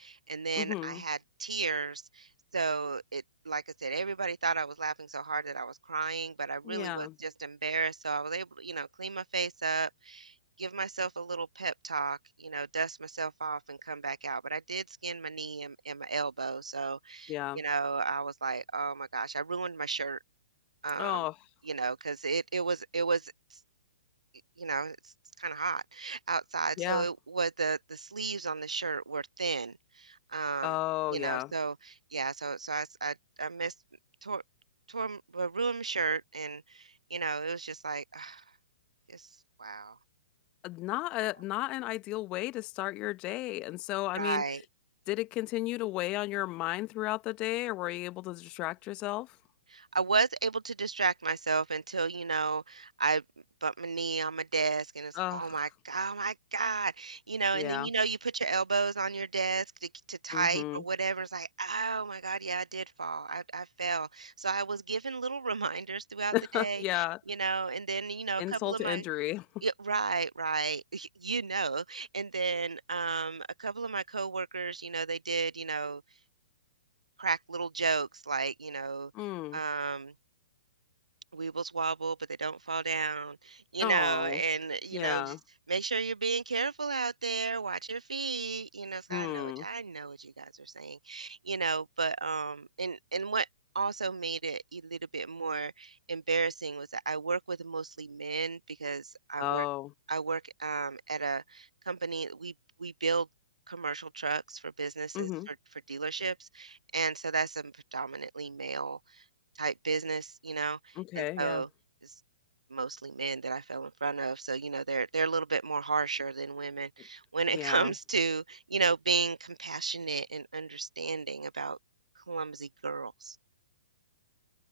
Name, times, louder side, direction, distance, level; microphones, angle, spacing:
voice 1, 0.0-2.3 2.5-20.2 20.8-21.2 21.6-23.3 24.6-25.0 25.4-30.8 31.1-33.7 34.2-34.4 34.9-38.4 39.1-39.3 39.6-40.0 44.1-44.6 49.7-53.2 53.6-69.0 69.6-76.0 77.2-79.1 79.5-80.1 81.3-85.3 85.7-93.5 93.7-99.7 100.1-102.5 102.8-103.3 103.7-105.6 105.9-109.0 109.6-111.7 112.0-112.1 112.7-121.8 122.3-123.4, right 4 dB, 75° right, 0.5 m, -33 dB
voice 2, 0.6-1.0 6.6-7.2 17.3-17.6 21.0-21.3 26.8-27.1 30.6-31.5 40.6-44.4 45.1-49.3 55.2-55.6 57.5-57.9 60.3-60.8 66.3-67.2 68.4-69.5 79.1-79.6 83.8-84.4 84.9-85.4 89.1-89.7 99.4-99.9 105.1-105.5 111.0-111.6 117.5-117.9, left 19 dB, 25° left, 1.8 m, -33 dB
figure-of-eight pair, 115°, 4 cm